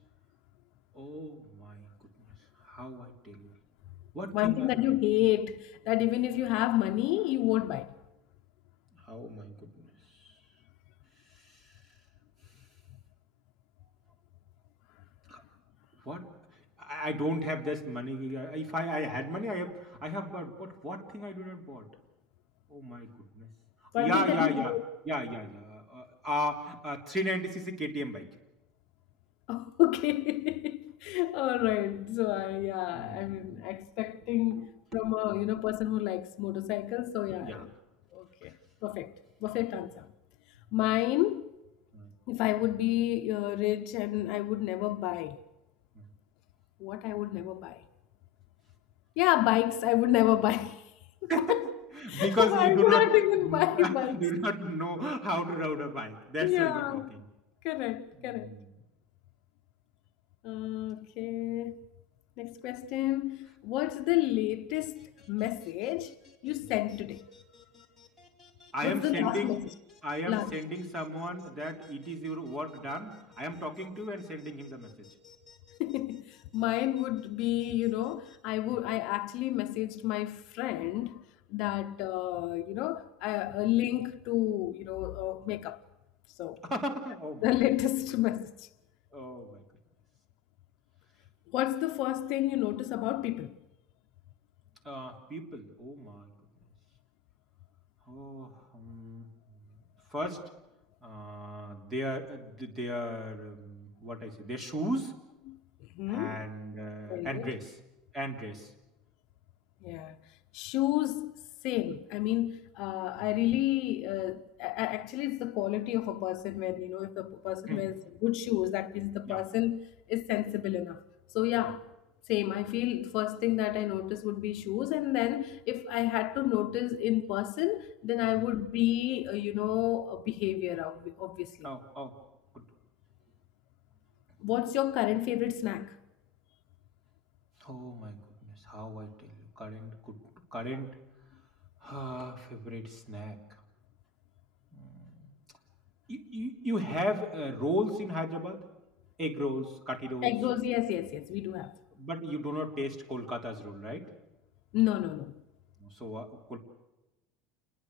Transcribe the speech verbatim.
Oh my goodness, how I tell you. What One thing thing that you hate, that even if you have money, you won't buy. I, oh my goodness. What? I I don't have this money. If I, I had money, I have I have bought. But what thing I do not bought? Oh my goodness. One thing Yeah, that yeah, yeah, you yeah, yeah, yeah. Uh, uh, uh three ninety c c K T M bike. Okay. All right. So I yeah, I mean expecting from a you know person who likes motorcycles. So yeah, Yeah. okay. Perfect. Perfect answer. Mine, Mm, if I would be uh, rich and I would never buy, mm. what I would never buy. Yeah, bikes I would never buy. Because you I do not can't even buy do bikes. not know how to ride a bike. That's why you're Yeah, talking. correct, correct. Mm. Okay. Next question. What's the latest message you sent today? I What's am the last sending message? I am Last. sending someone that it is your work done. I am talking to and sending him the message. Mine would be, you know, I would I actually messaged my friend that uh, you know a, a link to you know uh, makeup. So that's Oh the my goodness. latest message. Oh my goodness. What's the first thing you notice about people? Uh, people. Oh my goodness. Oh, um, first, uh, their their um, what I say, their shoes Hmm. and uh, Very and good. dress and dress. Yeah, shoes, same. I mean, uh, I really, uh, a- a- actually, it's the quality of a person when, you know, if the person Hmm. wears good shoes, that means the Yeah. person is sensible enough. So, yeah, Yeah. same. I feel the first thing that I notice would be shoes. And then if I had to notice in person, then I would be, uh, you know, a behavior, ob- obviously. Oh, oh, good. What's your current favorite snack? Oh my goodness, how I tell you, current good current uh, favorite snack. You, you, you have uh, rolls in Hyderabad, egg rolls, kati Egg rolls, rolls, yes, yes, yes, we do have. but you do not taste Kolkata's roll, right? No, no, no. So uh, Kol-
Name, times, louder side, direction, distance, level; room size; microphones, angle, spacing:
voice 1, 0.9-1.9 2.6-3.5 4.1-5.1 8.9-9.9 10.2-10.3 11.5-11.6 15.3-15.4 16.0-16.3 16.8-21.9 22.7-23.1 23.3-23.5 24.0-24.7 25.0-28.3 32.9-33.2 34.5-34.7 35.2-35.4 37.4-37.6 41.9-42.1 51.3-51.5 52.0-53.0 53.4-57.0 58.1-58.7 66.6-66.7 68.7-69.5 70.0-74.9 78.6-78.8 86.6-87.5 89.1-89.6 94.8-96.3 98.1-99.3 100.1-100.4 101.0-105.1 106.1-107.8 108.1-108.7 113.2-113.3 117.7-117.8 119.3-119.4 121.6-121.7 128.3-128.4 131.6-132.2 132.5-132.6 137.6-140.2 140.5-141.0 141.8-143.4 144.7-145.3 146.1-148.7 149.2-150.4 151.9-154.1 155.8-156.6, equal, 15° right, 3.3 m, -35 dB
voice 2, 4.3-7.9 23.9-24.8 29.5-34.7 34.9-37.7 38.1-38.6 38.8-39.1 39.4-40.1 40.7-41.5 42.3-45.4 46.8-47.8 49.2-50.9 51.2-51.7 52.1-54.2 56.4-57.1 57.6-58.6 60.4-61.8 62.4-66.1 66.4-67.3 68.8-69.7 70.3-70.6 75.8-81.2 81.5-85.8 86.4-86.6 87.4-88.7 91.5-93.5 105.5-105.6 105.9-106.4 107.1-107.5 109.8-110.2 110.5-111.3 111.6-119.8 120.1-121.0 121.3-121.9 122.3-131.7 134.4-135.9 150.2-151.7 154.7-155.3, left 15 dB, 55° left, 0.9 m, -30 dB
sound 1, 64.7-78.4, left 5 dB, ahead, 3.9 m, -58 dB
29.0 x 21.5 x 6.6 m
cardioid pair, 170°, 0 cm